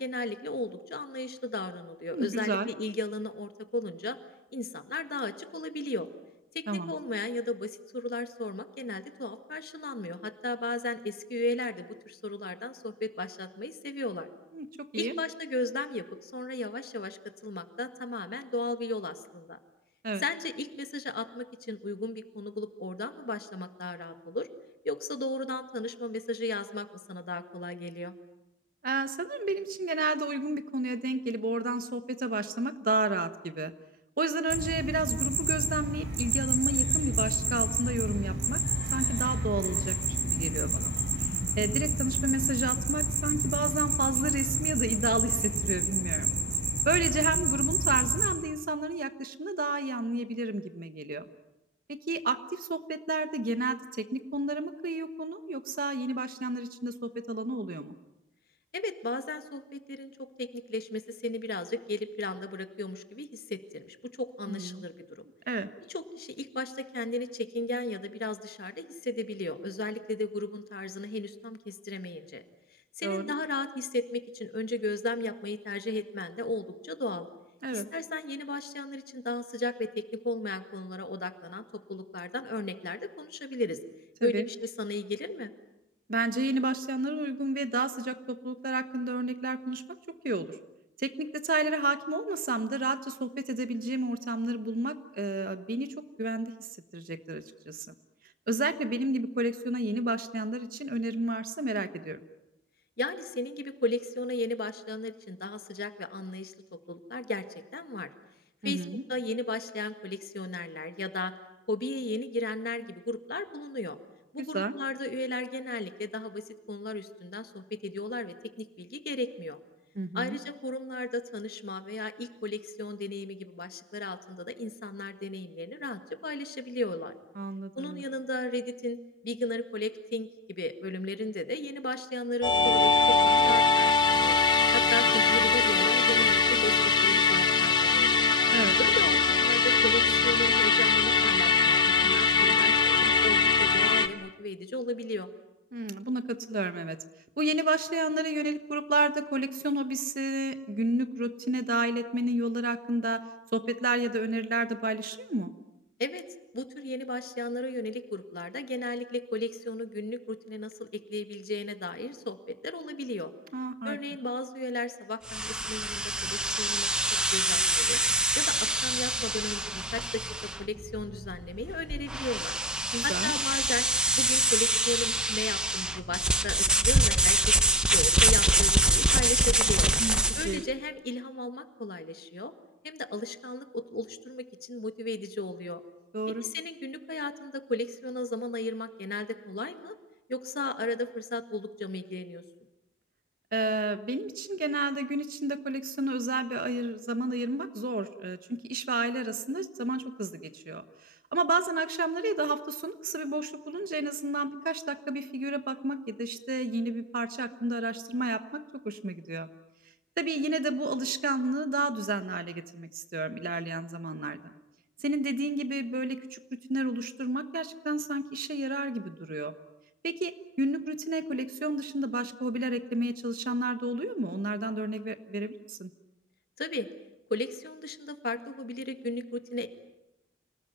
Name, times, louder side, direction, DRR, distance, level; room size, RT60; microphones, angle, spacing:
voice 1, 0.0-4.2 4.5-6.1 6.5-14.3 15.0-19.6 20.2-24.5 24.8-28.1 58.7-65.2 65.8-72.4 73.0-77.3 77.7-81.6 81.9-83.8 84.2-85.5 103.0-106.5 106.9-107.4 107.7-108.1 108.6-111.3 111.7-114.0 114.3-119.6 120.1-127.1 127.8-129.0 129.2-134.4 134.7-136.8 137.0-138.2 138.8-141.8 142.0-145.3 156.0-156.2 156.5-163.3 163.8-168.0 168.3-170.2 170.6-172.5 173.0-173.9 174.2-177.6 177.9-179.9 180.3-182.5 182.8-185.8 186.4-190.0 190.3-192.4 226.6-226.9 227.3-229.7, left 2 dB, 60° left, 9 dB, 1.8 m, -35 dB
voice 2, 2.1-2.7 6.7-6.9 14.5-14.7 14.9-15.1 20.0-20.2 28.8-33.7 34.2-38.6 38.9-39.9 40.2-40.9 41.6-46.3 46.8-51.2 51.9-57.9 64.5-64.8 65.5-65.7 73.0-73.3 77.6-77.9 84.2-84.4 86.1-89.8 90.2-90.5 91.0-96.5 96.9-97.9 98.5-102.2 108.6-109.0 114.4-114.7 119.9-120.4 127.3-128.0 138.5-138.8 145.7-147.0 147.4-153.2 153.5-155.5 163.5-164.0 172.9-173.3 180.0-180.2 180.4-180.6 186.1-186.4 193.5-198.4 198.7-209.5 210.2-214.5 215.0-216.4 216.7-219.5 220.0-220.3 220.6-225.9, right 2 dB, 55° right, 12 dB, 1.3 m, -31 dB
sound 1, 34.5-48.3, right 3 dB, 70° right, 5.7 m, -29 dB
Musical instrument, 132.4-144.1, left 5 dB, 25° left, 1.3 m, -22 dB
sound 2, 165.2-180.6, right 1 dB, 5° right, 0.9 m, -26 dB
28.0 x 19.5 x 9.3 m, 0.90 s
head